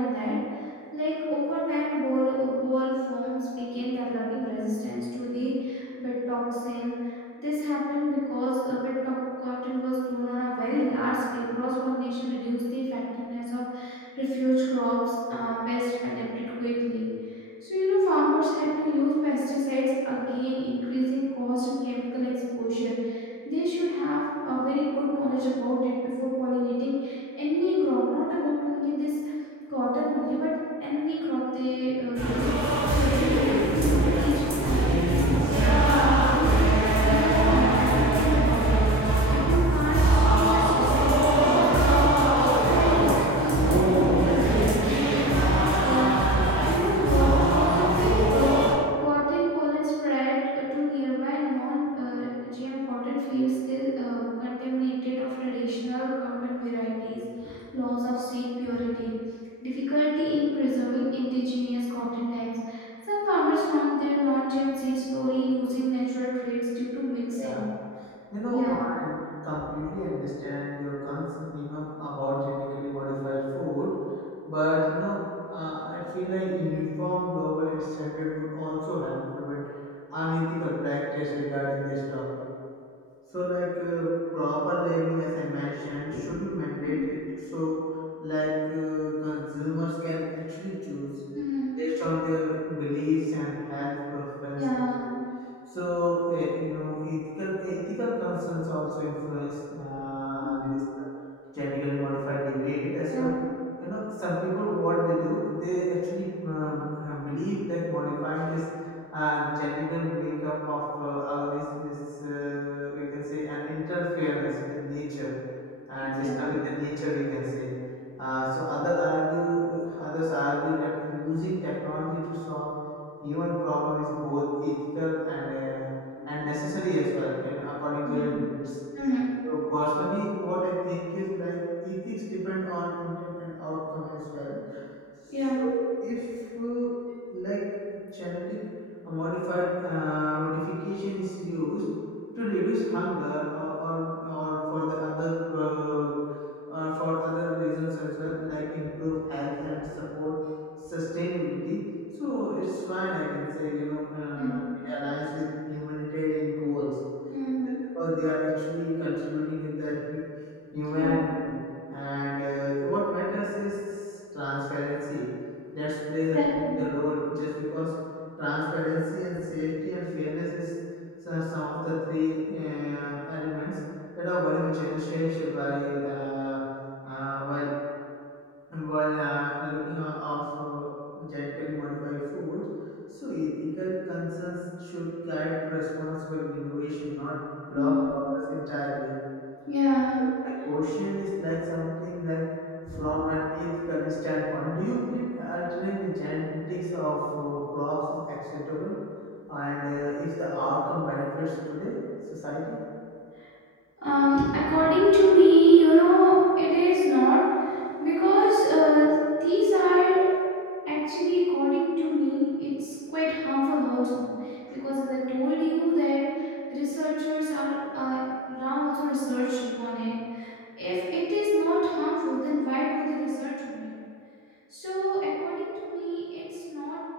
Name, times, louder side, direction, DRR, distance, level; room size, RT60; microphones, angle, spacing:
voice 1, 0.0-29.3 29.7-30.5 30.8-38.8 39.3-46.1 46.6-59.2 59.6-67.6 68.5-68.8 85.6-86.2 86.8-87.1 91.3-91.7 94.5-95.2 100.4-100.8 103.1-103.5 116.0-116.4 126.2-126.3 128.0-128.2 128.9-129.3 135.3-135.7 149.8-149.9 154.3-154.7 157.3-157.8 160.9-161.2 166.3-166.8 187.7-188.2 189.7-190.3 192.9-193.0 203.4-203.5 204.0-209.1 209.4-210.3 210.9-223.9 224.7-227.0, equal, 40° left, -11 dB, 1.1 m, -26 dB
sound 1, 32.1-48.7, right 1 dB, 40° right, 0.8 m, -22 dB
voice 2, 68.0-75.2 75.5-79.6 80.1-82.4 83.3-87.2 87.5-87.8 88.2-91.1 91.8-95.1 95.7-100.6 101.5-103.3 103.8-115.3 115.9-117.7 118.2-122.7 123.2-125.9 126.2-128.8 129.4-134.8 135.5-136.9 137.3-137.6 138.1-138.6 139.0-141.8 142.3-146.1 146.7-150.3 150.9-151.8 152.2-157.0 157.9-160.2 160.7-161.5 161.9-164.0 164.3-165.3 165.7-166.4 166.8-167.9 168.4-170.7 171.2-173.8 174.2-176.6 177.0-177.7 178.7-180.9 181.1-182.6 183.1-187.4 187.7-189.1 190.4-192.4 192.9-198.9 199.5-202.0 202.3-202.8 214.7-214.8, left 1 dB, 10° left, -12 dB, 0.9 m, -30 dB
2.3 x 2.3 x 3.0 m, 2.4 s
wide cardioid pair, 70°, 34 cm